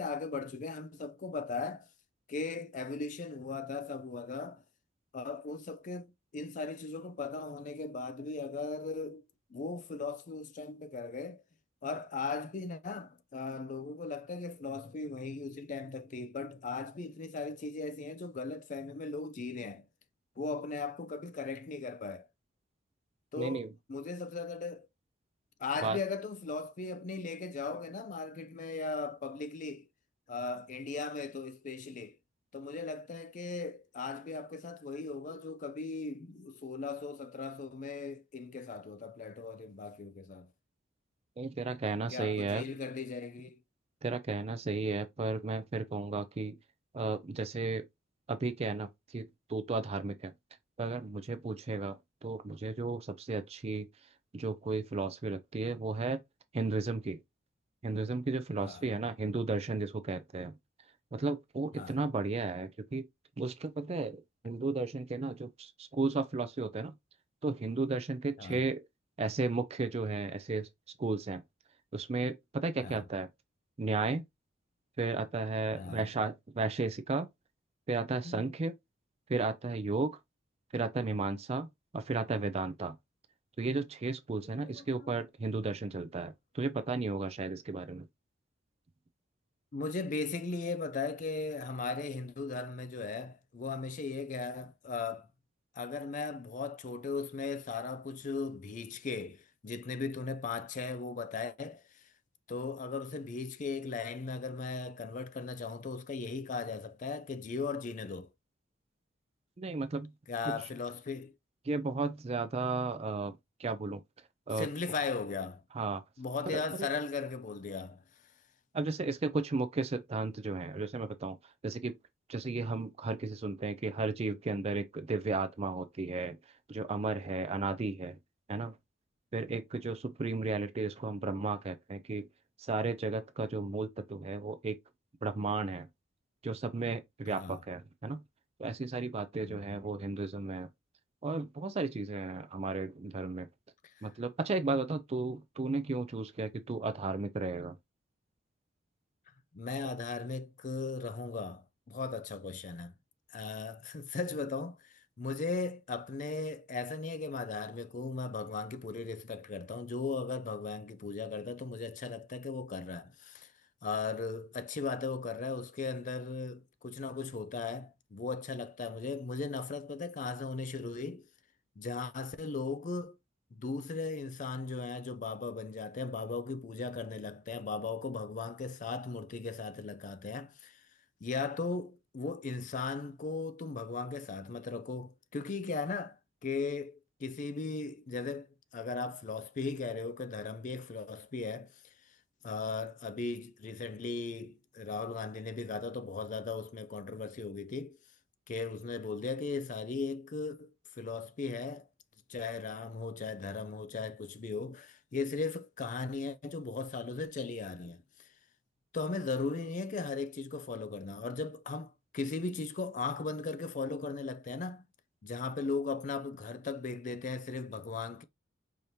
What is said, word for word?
आगे बढ़ चुके हैं, हम सबको पता है कि एवोल्यूशन हुआ था, सब हुआ था। और उन सबके इन सारी चीजों को पता होने के बाद भी अगर वो फिलॉसफी उस टाइम पे कर गए, और आज भी ना अ, लोगों को लगता है कि फिलॉसफी वही उसी टाइम तक थी, बट आज भी इतनी सारी चीजें ऐसी हैं जो गलत फहमी में लोग जी रहे हैं, वो अपने आप को कभी करेक्ट नहीं कर पाए। तो नहीं नहीं, मुझे सबसे ज्यादा डर, आज भी बात अगर तुम फिलॉसफी अपनी लेके जाओगे ना मार्केट में या पब्लिकली, इंडिया में तो स्पेशली, तो मुझे लगता है कि आज भी आपके साथ वही होगा जो कभी सोलह सौ सत्रह सौ में इनके साथ होता, प्लेटो और इन बाकियों के साथ, नहीं, तेरा कहना कि सही आपको है। जेल कर दी जाएगी। तेरा कहना सही है, पर मैं फिर कहूँगा कि अ, जैसे अभी क्या है ना कि तू तो अधार्मिक है, पर अगर मुझे पूछेगा तो मुझे जो सबसे अच्छी जो कोई फिलॉसफी लगती है वो है हिंदुइज्म की। हिंदुइज्म की जो फिलॉसफी हाँ है ना, हिंदू दर्शन जिसको कहते हैं, मतलब वो हाँ इतना बढ़िया है क्योंकि उसका पता है, हिंदू दर्शन के ना जो स्कूल्स ऑफ फिलॉसफी होते हैं ना, तो हिंदू दर्शन के हाँ छह ऐसे मुख्य जो हैं ऐसे स्कूल्स हैं। उसमें पता है क्या क्या हाँ आता है? न्याय, फिर आता है हाँ वैशा वैशेषिका, फिर आता है संख्य, फिर आता है योग, फिर आता है मीमांसा, और फिर आता है वेदांता। तो ये जो छह स्कूल्स हैं ना, इसके ऊपर हिंदू दर्शन चलता है। तुझे पता नहीं होगा शायद इसके बारे में। मुझे बेसिकली ये पता है कि हमारे हिंदू धर्म में जो है वो हमेशा ये क्या है, अ, अगर मैं बहुत छोटे उसमें सारा कुछ भींच के, जितने भी तूने पाँच छह वो बताए, तो अगर उसे भींच के एक लाइन में अगर मैं कन्वर्ट करना चाहूँ तो उसका यही कहा जा सकता है कि जियो और जीने दो। नहीं मतलब क्या कुछ, फिलॉसफी ये बहुत ज्यादा अ, क्या बोलूं, अ, सिंप्लीफाई हो गया, हाँ, बहुत ही पर, ज्यादा पर सरल करके बोल दिया। अब जैसे इसके कुछ मुख्य सिद्धांत जो हैं, जैसे मैं बताऊं, जैसे कि जैसे ये हम हर किसी सुनते हैं कि हर जीव के अंदर एक दिव्य आत्मा होती है जो अमर है, अनादि है है ना। फिर एक जो सुप्रीम रियलिटी, इसको हम ब्रह्मा कहते हैं, कि सारे जगत का जो मूल तत्व है वो एक ब्रह्मांड है जो सब में व्यापक हाँ है है ना। तो ऐसी सारी बातें जो हैं वो हिंदुइज्म में है। और बहुत सारी चीज़ें हैं हमारे धर्म में। मतलब अच्छा, एक बात बता, तू तूने क्यों चूज किया कि तू अधार्मिक रहेगा? मैं अधार्मिक रहूंगा, बहुत अच्छा क्वेश्चन है। अ, सच बताऊं, मुझे अपने, ऐसा नहीं है कि मैं अधार्मिक हूँ, मैं भगवान की पूरी रिस्पेक्ट करता हूँ, जो अगर भगवान की पूजा करता है तो मुझे अच्छा लगता है कि वो कर रहा है, और अच्छी बात है वो कर रहा है, उसके अंदर कुछ ना कुछ होता है, वो अच्छा लगता है मुझे। मुझे नफरत पता है कहाँ से होनी शुरू हुई, जहाँ से लोग दूसरे इंसान जो हैं जो बाबा बन जाते हैं, बाबाओं की पूजा करने लगते हैं, बाबाओं को भगवान के साथ मूर्ति के साथ लगाते हैं। या तो वो इंसान को तुम भगवान के साथ मत रखो, क्योंकि क्या है ना कि किसी भी, जैसे अगर आप फिलॉसफी ही कह रहे हो कि धर्म भी एक फिलॉसफी है, और अभी रिसेंटली राहुल गांधी ने भी कहा था तो बहुत ज़्यादा उसमें कंट्रोवर्सी हो गई थी, कि उसने बोल दिया कि ये सारी एक फिलॉसफी है, चाहे राम हो चाहे धर्म हो चाहे कुछ भी हो, ये सिर्फ कहानी है जो बहुत सालों से चली आ रही है। तो हमें ज़रूरी नहीं है कि हर एक चीज़ को फॉलो करना, और जब हम किसी भी चीज़ को आंख बंद करके फॉलो करने लगते हैं ना, जहाँ पे लोग अपना घर तक बेच देते हैं सिर्फ भगवान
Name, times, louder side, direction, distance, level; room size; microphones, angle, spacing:
voice 1, 0.0-1.9 2.3-4.6 5.1-9.2 9.5-11.4 11.8-19.9 20.4-22.3 23.3-24.9 25.6-29.8 30.3-32.2 32.5-40.5 42.1-43.6 58.6-58.9 61.7-62.0 68.4-68.6 72.8-73.0 75.7-76.1 78.2-78.5 84.4-85.1 89.7-95.3 95.7-102.0 102.5-108.3 110.3-111.3 114.6-115.6 116.2-118.0 129.5-129.6 137.4-137.6 139.4-139.6 143.8-144.1 149.5-152.9 153.3-163.5 163.8-171.3 171.8-173.2 173.5-180.8 181.2-188.5 188.7-191.8 192.1-192.2 192.4-198.0 198.5-200.7 201.0-201.9 202.3-208.3 208.9-214.9 215.2-218.2, left 4 dB, 40° left, 0.4 m, -38 dB
voice 2, 23.4-23.7 25.8-26.0 41.4-42.6 44.0-46.6 46.9-47.9 48.3-50.3 50.8-53.9 54.3-56.2 56.5-57.2 57.8-60.6 61.1-63.1 63.4-67.0 67.4-68.8 69.2-70.7 71.0-71.4 71.9-73.3 73.8-74.2 75.0-77.3 77.9-78.7 79.3-80.2 80.7-83.0 83.6-88.1 109.6-110.1 110.4-110.6 111.6-114.0 114.5-114.7 115.7-116.0 116.5-116.9 118.7-121.4 121.6-122.0 122.3-126.4 126.7-128.2 128.5-128.8 129.3-132.3 132.6-134.8 135.2-135.9 136.4-138.2 138.6-140.7 141.2-143.5 144.0-147.8, right 3 dB, 30° right, 0.4 m, -34 dB
4.9 x 2.8 x 2.7 m
head